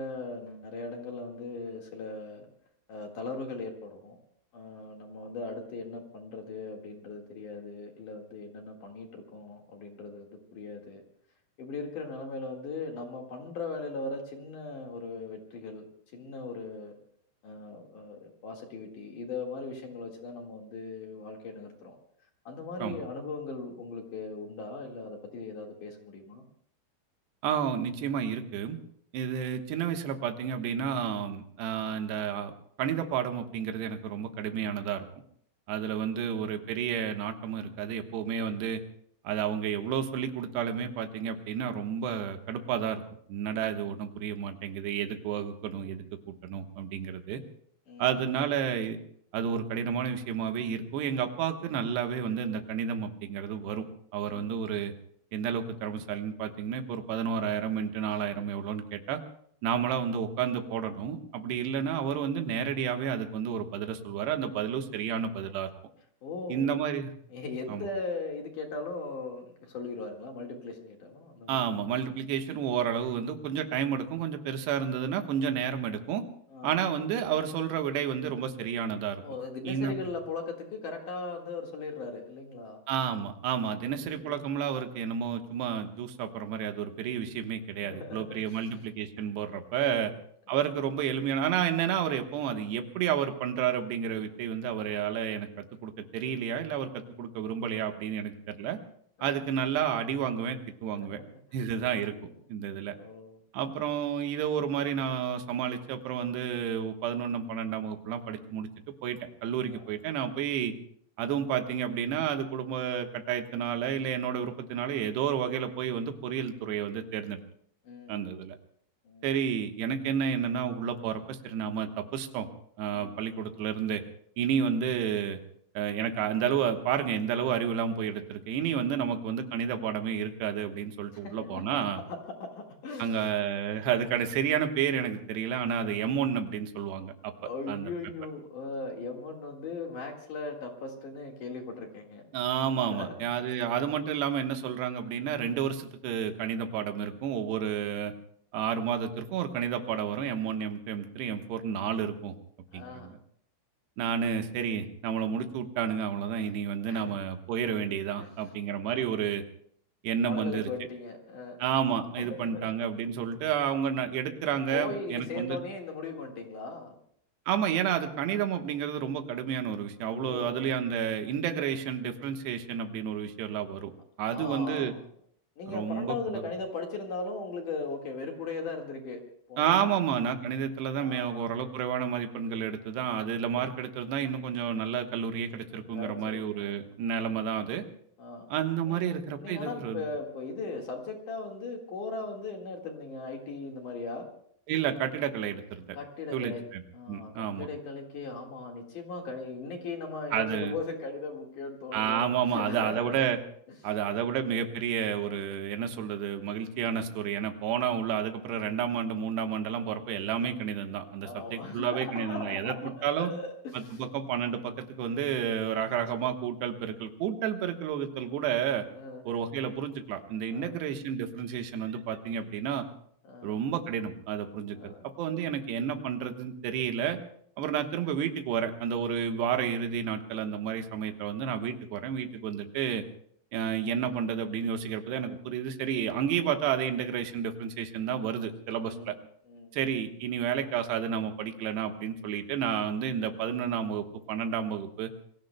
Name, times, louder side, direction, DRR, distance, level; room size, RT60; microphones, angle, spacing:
voice 1, 0.0-2.5 2.9-4.2 4.5-11.0 11.6-15.8 16.1-16.9 17.4-22.0 22.4-26.5 35.8-36.2 47.9-48.2 54.3-54.6 61.6-61.7 66.2-66.8 67.3-71.6 76.5-76.8 79.2-82.8 83.6-84.4 87.8-88.7 89.8-90.1 90.5-90.7 97.0-97.3 99.2-99.3 102.1-102.3 102.9-103.4 109.7-109.8 117.8-118.2 119.0-119.3 122.9-123.1 128.9-129.1 131.2-133.2 135.8-135.9 137.4-142.3 142.8-143.1 152.7-153.1 154.2-154.4 156.8-157.1 158.2-158.3 160.2-161.6 162.2-162.7 164.7-166.9 170.1-170.6 174.3-175.0 175.6-179.2 179.5-179.9 180.9-181.5 185.9-186.7 188.2-188.5 188.9-189.0 189.4-194.3 195.9-196.6 196.9-203.1 204.1-204.3 211.2-214.0 218.9-219.2 220.5-220.7 223.3-223.6 224.7-225.1 225.4-225.5 238.8-239.2 239.5-239.7, left 3 dB, 55° left, 2 dB, 2.7 m, -39 dB
voice 2, 27.4-28.8 29.1-32.5 32.8-35.1 35.7-38.8 39.2-43.0 43.3-47.4 48.0-49.0 49.3-53.9 54.1-54.9 55.3-59.2 59.6-65.7 66.5-67.1 67.7-67.9 71.5-76.3 76.6-79.2 79.7-79.9 82.9-90.1 90.5-98.8 99.2-101.2 101.5-102.2 102.5-102.9 103.5-108.7 109.0-110.7 111.2-117.4 118.1-118.6 119.2-122.5 122.8-124.0 124.4-125.4 125.7-132.0 133.0-137.3 137.7-137.9 142.3-148.1 148.5-152.3 152.7-153.1 154.0-159.4 160.0-160.7 161.6-165.6 167.5-173.9 174.2-174.9 175.7-176.4 179.6-187.8 188.5-190.0 194.7-195.8 196.3-196.8 197.1-197.7 200.3-200.7 201.9-203.4 203.8-213.3 213.7-218.9 219.3-222.9 223.4-227.2 227.6-233.0 233.5-239.2 239.7-245.1, right 8 dB, 70° right, 6 dB, 3.0 m, -31 dB
28.0 x 22.0 x 2.2 m, 0.66 s
omnidirectional pair, 5.7 m